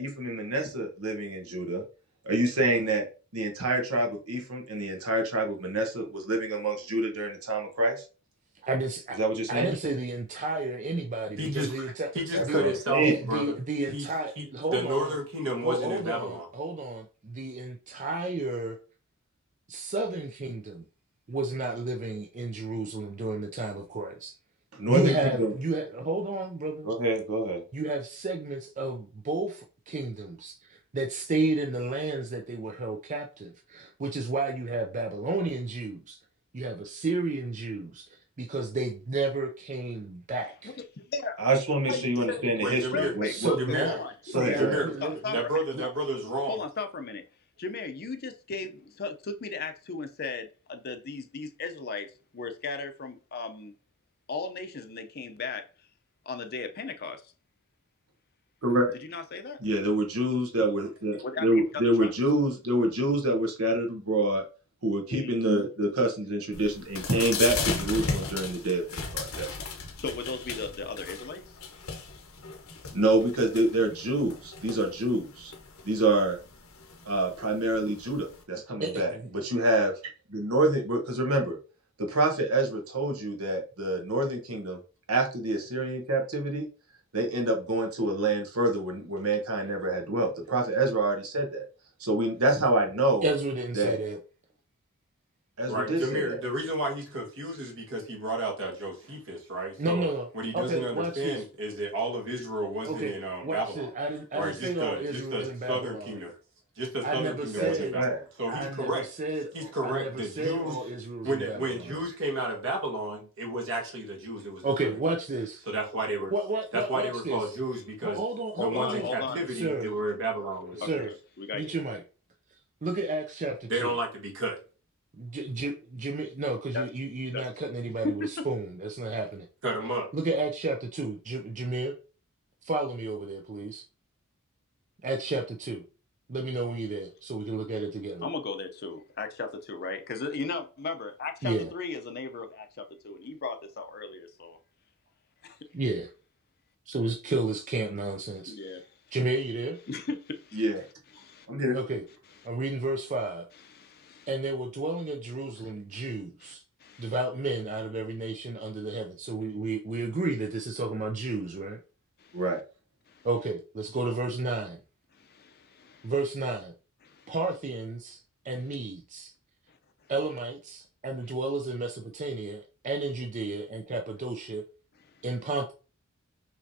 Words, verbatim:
Ephraim and Manasseh living in Judah, are you saying that the entire tribe of Ephraim and the entire tribe of Manasseh was living amongst Judah during the time of Christ? I just, Is that what you're saying? I didn't say the entire anybody. He just, the entire, he just did himself, the, brother. The, the entire, he, he, hold the on. Northern Kingdom wasn't hold in Babylon. On, hold on. The entire Southern Kingdom was not living in Jerusalem during the time of Christ. Northern you have, Kingdom. You have, hold on, brother. Okay, go ahead. You have segments of both kingdoms that stayed in the lands that they were held captive, which is why you have Babylonian Jews, you have Assyrian Jews, because they never came back. I just want to make sure you understand the history. Wait, so wait, now, so Jameer, that brother, that brother's wrong. Hold on, stop for a minute. Jameer, you just gave t- took me to Acts two and said uh, that these these Israelites were scattered from um, all nations and they came back on the day of Pentecost. Correct. Did you not say that? Yeah, there were Jews that were that, there, there, there were Jews there were Jews that were scattered abroad who were keeping the, the customs and traditions and came back to Jerusalem during the day of Pentecost. So would those be the, the other Israelites? No, because they, they're Jews. These are Jews. These are uh, primarily Judah that's coming back. But you have the northern, because remember, the prophet Ezra told you that the northern kingdom, after the Assyrian captivity, they end up going to a land further where, where mankind never had dwelt. The prophet Ezra already said that. So we that's how I know. Ezra didn't that, say that. Ezra right. did Jameer, say that. The reason why he's confused is because he brought out that Josephus, right? So no, no, no. What he doesn't okay, understand is that all of Israel wasn't okay, in um, Babylon. I didn't, I didn't right? say just no, the, Israel just the southern Babylon. Kingdom. Just the southern kingdom was in Babylon. So he's I correct. Said, he's correct. The Jews, when, the, when Jews came out of Babylon, it was actually the Jews. It was okay. The watch this. So that's why they were. What, what, that's why they were this. called Jews because well, hold on, hold the ones on, in captivity they were in Babylon. Was Sir, okay. we got mute your mic. Look at Acts chapter. They two. Don't like to be cut. J- J- J- no, because you you you're not cutting anybody with a spoon. That's not happening. Cut them up. Look at Acts chapter two. J- Jameer, follow me over there, please. Acts chapter two. Let me know when you're there so we can look at it together. I'm going to go there too. Acts chapter two, right? Because, you know, remember, Acts chapter yeah. three is a neighbor of Acts chapter two, and he brought this out earlier, so. yeah. So let's kill this camp nonsense. Yeah. Jameer, you there? yeah. I'm here. Okay. I'm reading verse five. And there were dwelling at Jerusalem Jews, devout men out of every nation under the heaven. So we, we, we agree that this is talking about Jews, right? Right. Okay. Let's go to verse nine. Verse nine, Parthians and Medes, Elamites, and the dwellers in Mesopotamia, and in Judea and Cappadocia, in Pont-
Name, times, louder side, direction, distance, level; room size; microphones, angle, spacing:
voice 1, 0.0-1.8 2.2-3.0 3.3-8.0 9.2-9.7 12.3-13.1 24.7-25.5 26.8-27.6 41.4-43.5 44.3-44.8 58.6-58.9 59.6-64.4 64.8-69.5 72.9-75.5 75.8-76.4 77.0-79.9 80.3-81.6 82.0-84.8 85.1-86.7 87.1-91.6 92.0-93.2 93.7-94.0 95.6-96.4 107.6-108.2 150.5-150.8 151.5-151.8 162.3-162.6, right 1 dB, 85° right, 1.2 m, -27 dB
voice 2, 8.6-9.2 9.5-12.1 12.4-12.6 13.0-15.1 15.6-18.8 19.7-20.8 21.3-24.3 24.9-26.9 27.7-36.2 36.5-40.7 43.2-45.4 45.7-45.8 78.8-79.2 93.2-94.2 99.8-100.3 100.5-101.4 102.8-103.1 103.4-106.1 107.0-108.0 108.5-112.0 114.6-115.6 116.3-117.4 118.0-119.9 120.8-121.1 121.5-122.0 122.8-123.9 125.2-129.5 130.1-131.9 132.6-133.8 135.0-135.8 136.3-138.3 141.4-141.7 145.7-146.1 146.9-148.6 149.1-149.8 151.7-152.0 152.4-153.5 154.3-156.6 157.0-161.8 163.2-164.8 166.0-166.7 167.3-168.2 168.4-169.3 170.1-174.6 175.2-175.7, right 2 dB, 35° right, 0.5 m, -32 dB
voice 3, 11.4-11.8 12.1-13.5 13.9-14.1 14.3-16.5 42.6-43.1 43.6-43.9 44.5-44.9 45.3-46.6 95.7-100.0 100.3-103.9 104.3-106.3 106.8-109.1 109.5-110.8 111.2-115.0 115.7-116.3 116.7-118.2 118.6-121.1 123.7-124.6 129.6-130.1, right 1 dB, 65° right, 1.6 m, -32 dB
voice 4, 40.6-41.4 41.9-42.4 42.9-43.6 43.8-44.1 44.4-44.6 45.0-45.4 45.8-45.9 46.5-47.2 47.6-52.1 52.3-53.7 54.3-55.7 56.3-57.3 58.9-59.6 61.2-62.1 65.1-65.3 70.0-71.6 118.6-119.4 120.8-121.7 126.7-126.8 127.3-127.5 128.0-128.3 138.2-144.6 145.4-145.6 148.5-148.8 149.9-150.6 151.1-151.5 153.7-154.3 155.9-156.0 156.4-156.5 156.8-157.1 162.2-162.4 163.1-163.3 165.1-166.1 167.0-167.3 169.7-169.8 175.1-175.2, left 4 dB, 45° left, 0.6 m, -36 dB
sound 1, 66.5-78.4, left 4 dB, 80° left, 1.0 m, -36 dB
5.9 x 3.1 x 2.7 m
head